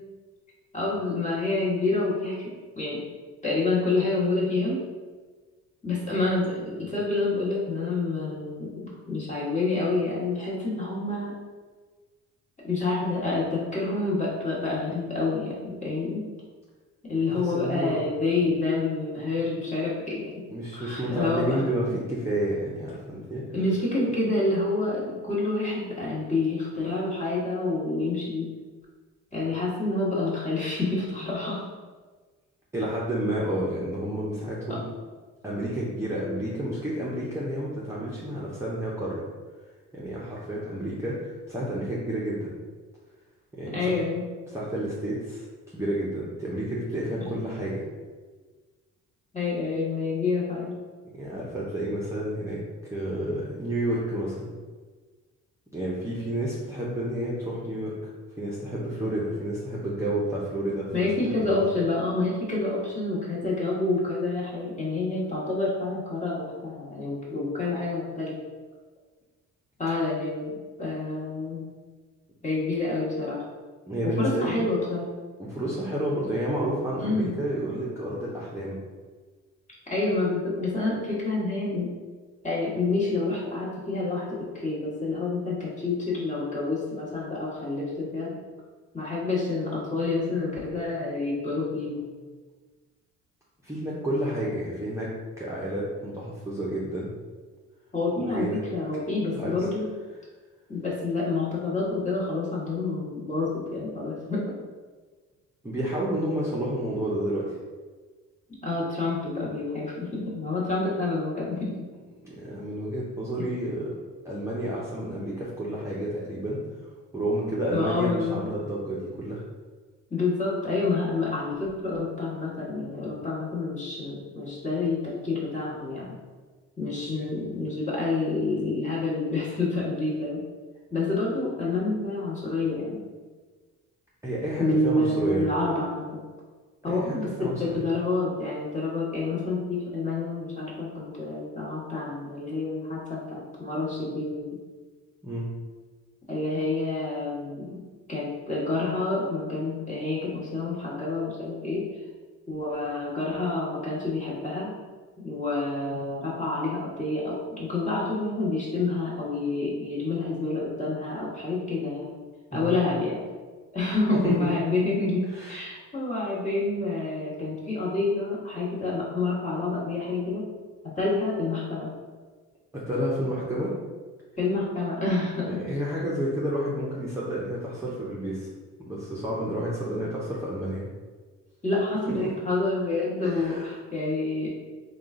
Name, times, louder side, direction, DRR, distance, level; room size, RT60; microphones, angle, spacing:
voice 1, 0.7-3.0 3.4-4.8 5.8-11.4 12.6-16.3 17.0-20.3 20.7-21.6 23.5-28.5 29.3-31.6 34.7-34.8 43.7-44.2 49.3-50.7 60.9-68.4 69.8-70.5 70.8-71.6 72.4-73.4 74.0-75.0 77.0-77.4 79.9-81.9 82.4-88.3 88.9-92.1 97.9-99.8 100.7-104.5 108.6-111.7 117.7-118.4 120.1-126.2 126.8-130.4 130.9-133.0 134.6-136.2 136.8-144.5 146.3-147.8 148.1-151.9 152.5-154.7 155.2-162.2 162.5-163.2 163.7-170.5 170.8-171.9 174.4-175.6 181.6-184.5, left 3 dB, 25° left, -7 dB, 1.5 m, -28 dB
voice 2, 17.3-18.0 18.4-18.5 20.5-23.4 32.7-34.9 35.4-39.2 39.9-42.5 43.6-44.0 44.5-45.4 45.7-47.8 51.1-52.6 52.9-54.5 55.7-57.9 58.4-61.6 73.9-74.6 75.4-78.8 93.6-97.1 98.1-98.6 99.3-99.5 105.6-107.6 112.2-113.9 114.2-116.6 117.1-119.4 134.2-135.5 136.8-137.5 145.2-145.5 162.5-162.8 164.1-164.3 165.3-165.6 172.7-173.7 175.6-178.5 178.9-180.8 182.2-182.3 183.2-183.7, right 1 dB, 10° right, -7 dB, 0.7 m, -30 dB
3.6 x 2.3 x 3.7 m, 1.4 s
cardioid pair, 90°, 30 cm